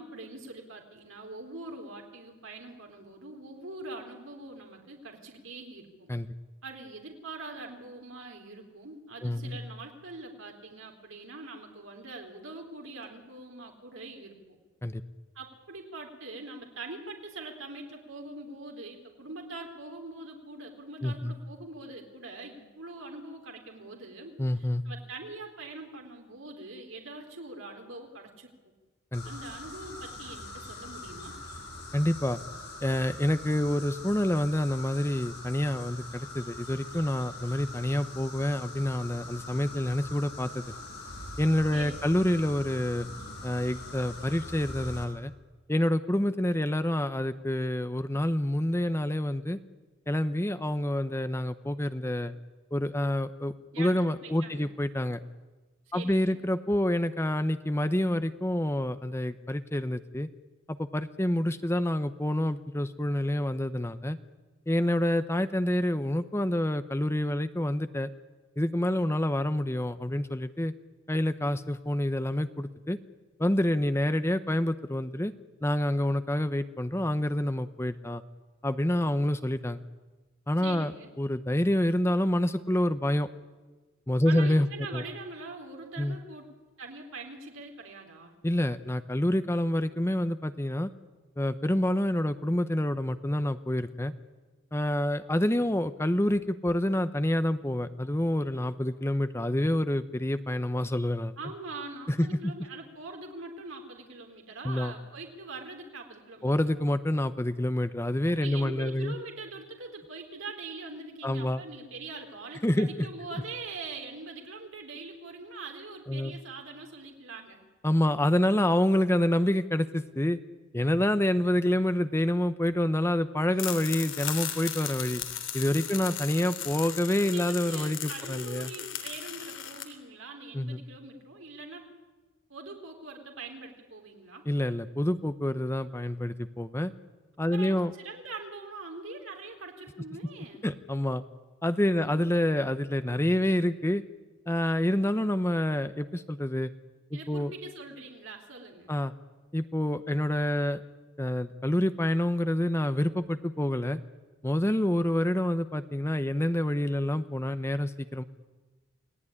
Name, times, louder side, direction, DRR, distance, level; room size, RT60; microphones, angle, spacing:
voice 1, 0.0-6.1 6.6-14.6 15.3-28.5 29.2-31.3 41.7-42.2 53.7-53.9 54.2-54.7 55.9-56.4 80.6-81.1 84.2-86.4 86.8-88.3 101.4-106.8 108.4-117.7 125.8-126.4 127.3-131.9 132.5-134.4 137.5-140.7 142.0-142.2 147.1-148.9, right 3 dB, 75° right, 2 dB, 3.9 m, -43 dB
voice 2, 9.2-9.6 14.8-15.0 21.0-21.3 24.4-24.8 29.1-29.2 31.9-32.4 32.8-40.7 41.4-43.1 43.4-45.3 45.7-49.6 50.1-52.3 52.7-55.2 55.9-60.3 60.7-64.2 64.7-68.1 68.6-70.7 71.1-73.0 73.4-75.3 75.6-78.2 78.6-79.8 80.5-80.9 81.2-83.3 84.1-84.7 84.9-85.0 86.0-86.2 88.4-90.9 91.4-94.1 94.7-101.3 102.1-102.5 104.6-104.9 106.4-109.1 111.2-111.6 112.6-113.1 116.1-116.3 117.8-120.4 120.7-125.2 125.5-128.7 130.5-130.8 134.5-136.9 137.4-137.9 140.6-141.2 141.6-144.0 144.5-146.7 147.1-147.5 148.9-149.1 149.5-150.8 151.2-154.0 154.4-158.2, left 1 dB, 10° left, 12 dB, 0.8 m, -27 dB
sound 1, 29.1-45.0, left 2 dB, 50° left, 5.6 m, -43 dB
sound 2, 123.6-129.9, left 9 dB, 70° left, 3.5 m, -36 dB
28.5 x 19.0 x 10.0 m, 1.3 s
head